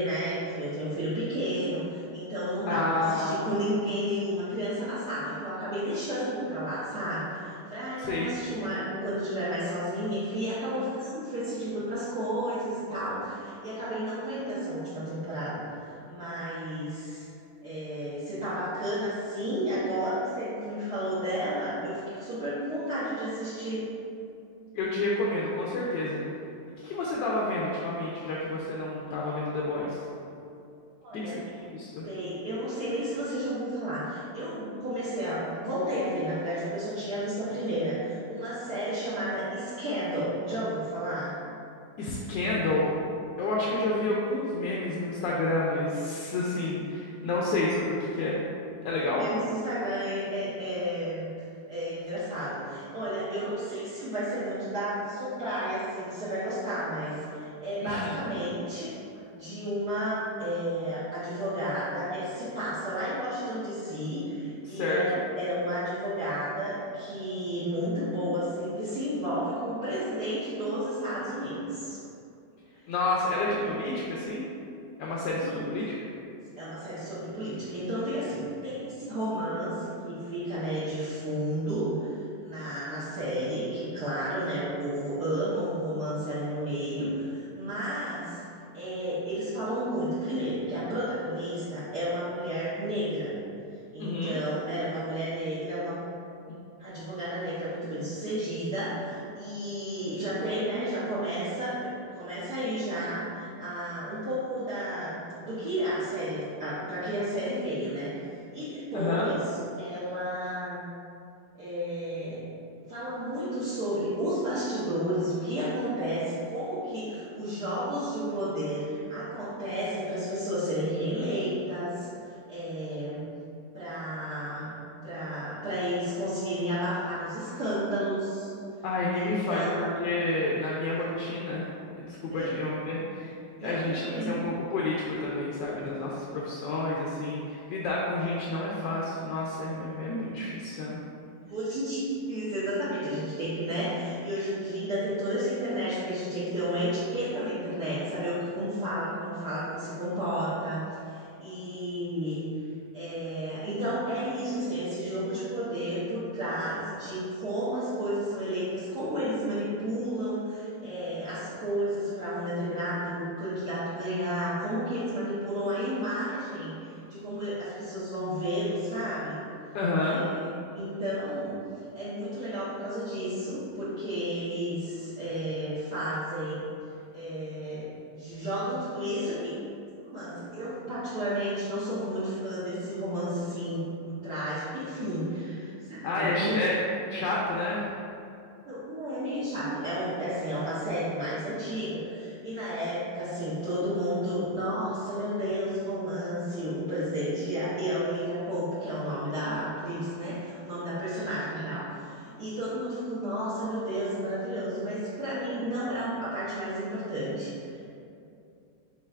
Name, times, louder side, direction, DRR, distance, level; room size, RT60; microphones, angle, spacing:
voice 1, 0.0-17.3 17.6-23.8 31.0-31.4 32.0-41.3 43.6-43.7 49.0-51.3 51.7-58.9 59.3-72.0 73.6-74.0 75.4-75.7 76.6-88.4 88.7-93.3 93.9-96.0 96.8-108.2 108.5-109.4 109.8-110.8 111.6-112.4 112.9-122.1 122.5-123.2 123.7-124.7 125.0-128.5 129.1-129.8 130.9-131.1 132.3-132.6 133.6-134.4 141.4-152.4 152.9-169.4 170.0-171.6 171.9-176.6 177.1-179.5 180.0-186.6 188.7-207.8, equal, 65° right, -12 dB, 1.4 m, -32 dB
voice 2, 2.7-3.6 8.0-8.3 24.7-26.2 26.8-30.0 31.1-32.0 42.0-42.9 43.4-48.4 48.8-49.2 57.8-58.2 64.7-65.2 72.9-74.5 75.0-75.9 94.0-94.3 96.5-96.6 108.9-109.3 128.8-133.3 133.6-141.0 169.7-170.2 186.0-186.7 187.1-188.0, left 2 dB, 80° left, -4 dB, 1.2 m, -30 dB
5.4 x 3.8 x 2.4 m, 2.6 s
omnidirectional pair, 2.0 m